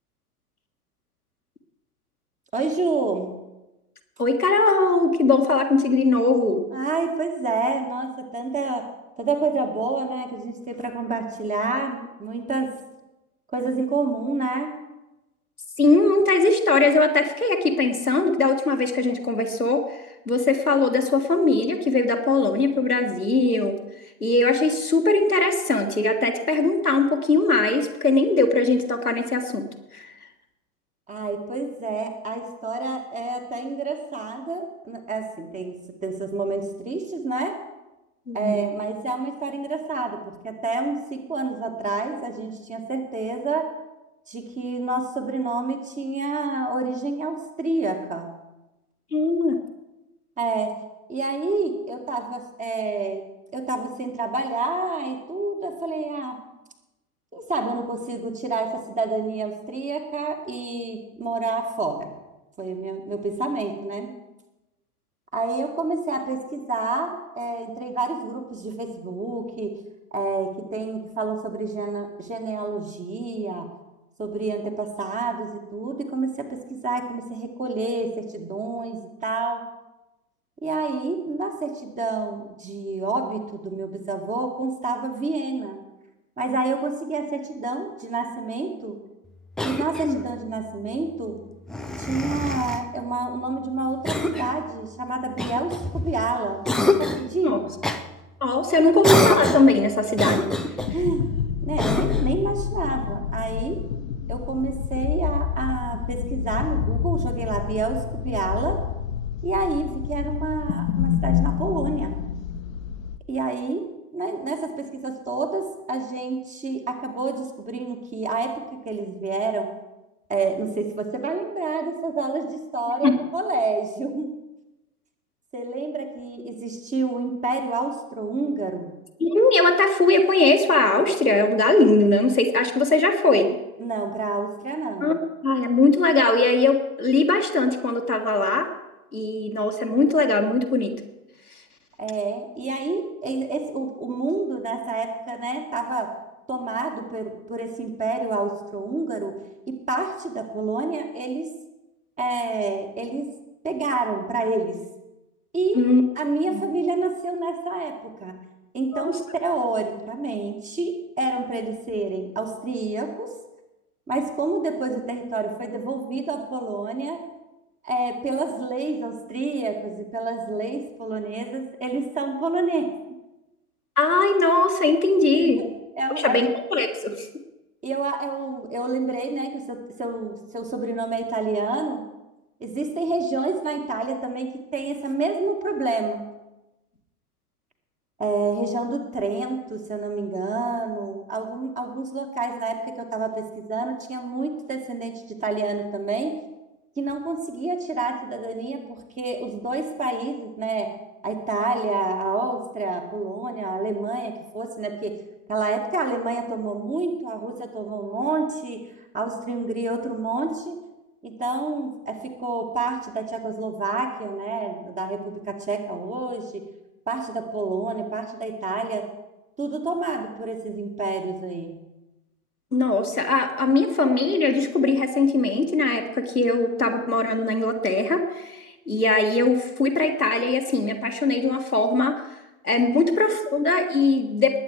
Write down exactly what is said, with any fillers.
Oi, Ju. Oi, Carol, que bom falar contigo de novo. Ai, pois é. Nossa, tanta, tanta coisa boa, né, que a gente tem para compartilhar. Muitas coisas em comum, né? Sim, muitas histórias. Eu até fiquei aqui pensando que da última vez que a gente conversou, você falou da sua família que veio da Polônia para o Brasil. E eu achei super interessante. E até te perguntar um pouquinho mais, porque nem deu para a gente tocar nesse assunto. Ai, pois é. A história é até engraçada. É assim, tem, tem seus momentos tristes, né? É, Uhum. mas é uma história engraçada, porque até uns cinco anos atrás a gente tinha certeza de que nosso sobrenome tinha origem austríaca. Hum, É, e aí eu tava, é, eu tava sem trabalhar e tudo, eu falei, ah, quem sabe eu não consigo tirar essa cidadania austríaca e morar fora. Foi meu, meu pensamento, né? Aí eu comecei a pesquisar, é, entrei em vários grupos de Facebook, é, que tem, que falam sobre gene- genealogia, sobre antepassados e tudo, e comecei a pesquisar, e comecei a recolher certidões e tal. E aí, na certidão de óbito do meu bisavô, constava Viena. Mas aí eu consegui a certidão de nascimento, e na certidão de nascimento tinha uma- o nome de uma outra cidade chamada Bielsko-Biala. Você acredita? nossa, nossa, eu nunca ouvi falar também nessa cidade. Né? Eu nem, nem imaginava. Aí eu comecei a, a pesquisar no Google, joguei lá Bielsko-Biala, e aí vi que era uma, uma cidade na Polônia. E aí, né, nessas pesquisas todas, a gente acabou descobrindo que a época que eles vieram, é, não sei se você vai lembrar dessas aulas de história no colégio. Você lembra que existiu o Império Austro-Húngaro? Sim, eu até fui, eu conheço a Áustria, é um lugar lindo, né? Não sei, acho que você já foi. Não, para a Áustria não. Ah, é muito legal. E aí eu li bastante quando estava lá. E, nossa, é muito legal, é muito bonito. É, e aí e- esse- o, o mundo nessa época, né, estava tomado por, por esse Império Austro-Húngaro e parte da Polônia eles, é, eles pegaram para eles. E Hum, a minha família nasceu nessa época. Então, teoricamente, eram para eles serem austríacos, mas como depois o território foi devolvido à Polônia, é, pelas leis austríacas e pelas leis polonesas, eles são poloneses. ai, nossa, entendi. Eu, Poxa, bem eu, complexo. eu, eu, eu lembrei, né, que o seu, seu, seu sobrenome é italiano. Existem regiões na Itália também que têm esse mesmo problema. É, região do Trento, se eu não me engano. Algum- alguns locais, na época que eu estava pesquisando, tinha muito descendente de italiano também, que não conseguia tirar a cidadania porque os dois países, né, a Itália, a Áustria, a Polônia, a Alemanha, que fosse, né, porque naquela época a Alemanha tomou muito, a Rússia tomou um monte, a Áustria e a Hungria outro monte, então é, ficou parte da Tchecoslováquia, né, da República Tcheca hoje, parte da Polônia, parte da Itália, tudo tomado por esses impérios aí. Nossa, a, a minha família eu descobri recentemente, na época que eu estava morando na Inglaterra, e aí eu fui para a Itália e assim, me apaixonei de uma forma é, muito profunda e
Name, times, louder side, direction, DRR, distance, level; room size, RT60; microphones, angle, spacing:
voice 1, 2.5-3.3 6.7-8.9 9.2-12.7 13.5-14.7 31.1-37.6 38.3-43.7 44.3-48.3 50.4-50.8 51.1-53.3 53.5-56.4 57.3-62.1 62.6-64.1 65.3-69.8 70.1-73.7 74.2-79.6 80.6-85.8 86.4-89.0 89.6-91.5 92.0-96.7 97.0-97.8 100.9-103.8 104.3-108.8 109.4-112.2 113.3-119.7 120.3-124.3 125.5-128.9 133.8-135.1 142.0-146.1 146.5-149.4 149.7-151.5 152.2-153.3 153.6-154.8 155.5-155.9 156.2-158.4 158.7-163.3 164.1-167.3 167.8-172.9 175.3-176.4 177.8-182.1 182.6-186.2 188.2-196.3 197.0-201.0 201.2-205.2 205.5-210.8 211.2-216.6 217.1-219.1 219.6-221.8 232.7-233.0, right 3 dB, 15° right, 5 dB, 1.9 m, -28 dB
voice 2, 4.2-6.7 15.8-19.8 20.3-23.8 24.2-29.7 29.9-30.1 38.3-38.6 49.1-49.6 97.4-97.6 98.4-100.5 123.0-123.1 129.2-133.6 135.0-138.7 139.1-141.0 155.7-156.0 156.5-156.6 158.9-159.1 174.0-175.6 176.2-177.3 222.7-232.2 232.6-234.6, left 3 dB, 90° left, 4 dB, 1.5 m, -20 dB
Cough, 89.6-90.3 91.7-92.8 94.0-94.6 95.4-96.2 96.6-97.3 97.8-98.0 99.0-99.7 100.1-100.9 101.8-102.3, left 2 dB, ahead, 0.4 m, -25 dB
sound 1, 100.8-113.2, left 8 dB, 65° left, 1.0 m, -27 dB
19.5 x 8.8 x 4.7 m, 0.98 s
figure-of-eight pair, 90°, 44 cm